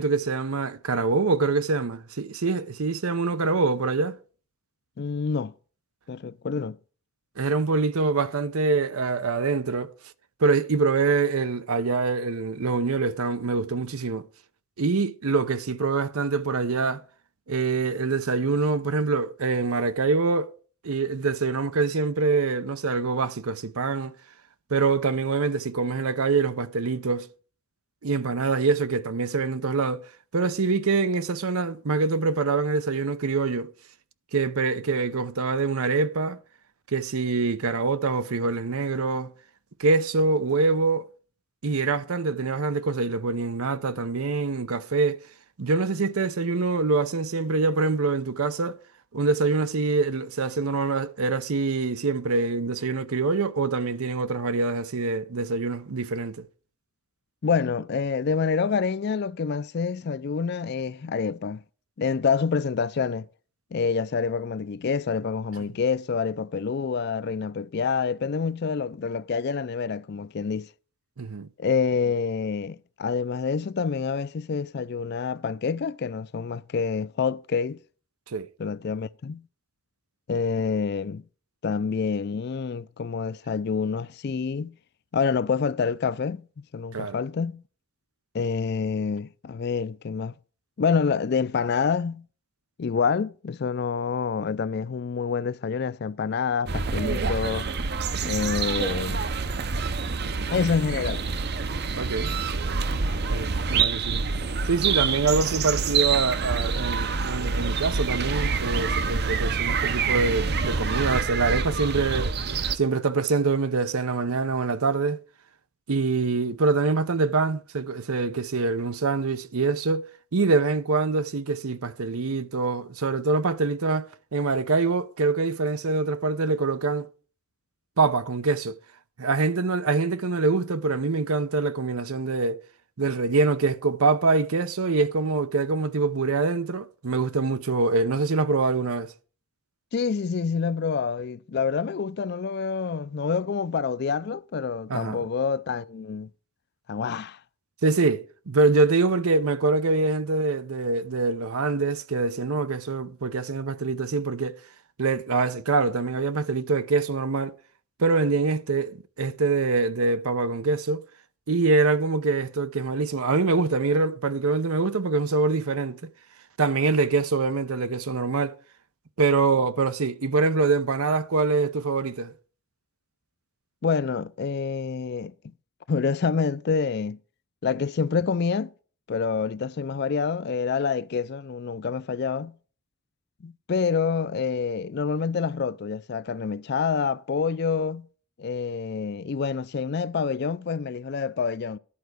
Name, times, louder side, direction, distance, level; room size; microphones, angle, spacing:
voice 1, 0.0-4.2 7.4-9.9 10.4-14.3 14.8-17.0 17.5-20.5 20.8-24.1 24.7-27.3 28.0-33.7 34.3-36.4 36.9-39.3 39.8-41.1 41.6-45.2 45.6-48.8 49.1-56.4 65.6-65.7 71.2-71.5 78.3-78.5 86.9-87.2 101.9-102.3 103.3-104.3 104.6-112.3 112.7-115.2 115.9-127.1 128.0-128.7 129.2-132.6 133.0-139.1 144.9-145.2 147.8-154.6 155.0-157.5 158.0-161.1 161.5-166.1 166.6-168.6 169.2-172.3, right 4 dB, 85° right, 0.7 m, -24 dB
voice 2, 5.0-5.5 6.1-6.8 57.4-61.6 62.0-63.3 63.7-70.7 71.6-77.8 78.6-79.4 80.3-81.2 81.6-84.7 85.1-87.6 88.3-90.3 90.8-92.2 92.8-97.7 98.2-99.2 100.5-101.2 139.9-146.3 146.9-147.4 173.8-175.3 175.9-177.2 177.6-178.7 179.1-182.5 183.4-188.1 188.4-191.8, left 5 dB, 50° left, 0.4 m, -27 dB
sound 1, 96.7-112.8, right 5 dB, 50° right, 0.7 m, -27 dB
11.5 x 4.6 x 7.9 m
head